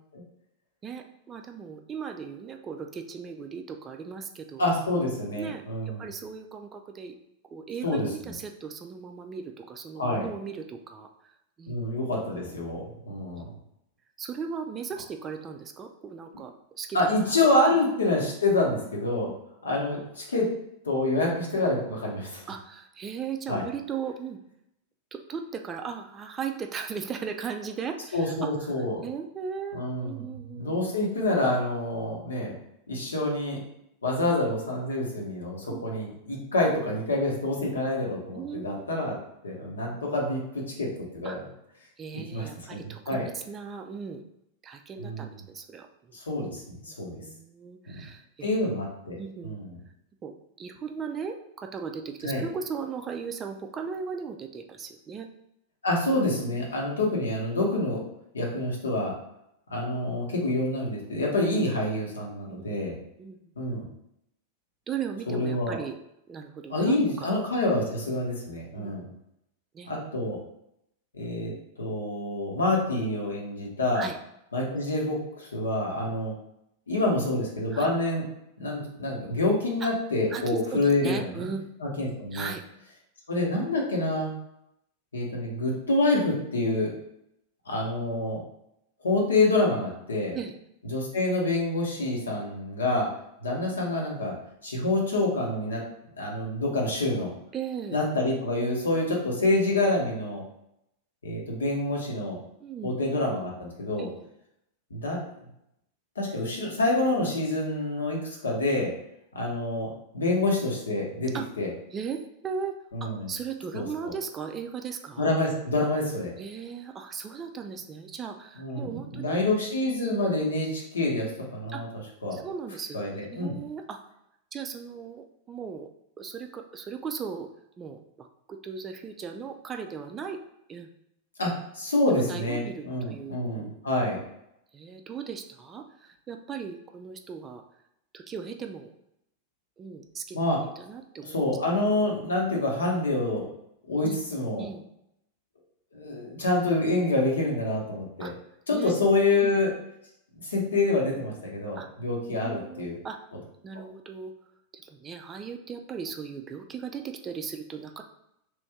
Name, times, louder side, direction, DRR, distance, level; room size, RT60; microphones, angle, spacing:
voice 1, 0.8-4.6 5.3-7.2 7.4-11.1 11.6-11.8 13.4-13.6 14.2-17.8 18.6-18.9 19.3-19.4 22.5-24.4 25.1-28.7 29.0-30.8 34.2-34.3 35.7-35.8 38.3-39.1 41.2-41.4 42.0-44.2 44.6-46.2 46.9-48.8 49.2-49.6 50.2-55.3 56.4-56.6 62.5-62.7 63.2-63.5 64.9-66.0 66.3-67.3 68.7-69.0 69.7-69.9 73.9-74.2 77.7-77.9 79.8-79.9 80.3-81.7 82.3-82.6 90.3-90.5 97.5-98.0 102.6-103.0 104.0-104.3 111.3-111.5 111.9-115.3 116.4-119.4 121.7-121.8 122.3-123.0 123.3-124.0 124.5-125.9 126.2-127.5 127.8-130.4 130.7-130.9 132.3-133.7 134.7-137.6 138.1-138.9 139.8-141.8 144.0-144.2 144.6-144.8 148.2-148.3 148.7-148.9 149.4-149.6 151.7-151.9 152.3-153.2 153.6-154.3 154.7-158.0, right 6 dB, 25° right, 4 dB, 0.4 m, -37 dB
voice 2, 4.6-6.1 7.8-8.1 10.0-10.3 11.7-13.5 16.9-19.3 19.6-20.4 20.8-22.4 23.5-23.6 28.1-29.0 29.7-30.2 30.5-32.5 32.9-33.6 34.0-39.1 39.4-40.4 40.8-40.9 41.2-41.4 42.3-42.4 42.7-42.8 43.1-43.2 45.0-45.3 46.3-47.2 48.4-49.1 49.4-49.7 52.2-52.4 55.8-58.0 58.3-59.1 59.7-62.9 63.6-63.8 65.3-65.8 66.7-69.1 69.9-70.4 71.1-71.5 71.8-74.1 74.5-76.3 76.9-78.2 78.6-81.5 81.8-82.5 83.3-84.3 85.1-86.9 87.7-88.4 89.0-90.3 90.9-93.1 93.4-94.3 94.6-95.8 96.2-97.3 97.9-100.4 101.2-102.4 102.8-104.1 104.9-105.2 106.2-108.9 109.3-109.9 110.1-111.3 111.6-111.7 112.9-113.3 113.7-114.1 115.2-116.3 118.6-121.9 122.2-122.4 122.9-123.6 131.4-134.2 140.3-140.6 141.3-143.5 143.9-144.6 145.9-148.3 148.7-149.7 150.4-153.0 153.7-153.8, left 2 dB, 70° left, -1 dB, 1.0 m, -27 dB
3.1 x 2.6 x 3.5 m, 0.78 s
figure-of-eight pair, 90°, 0 cm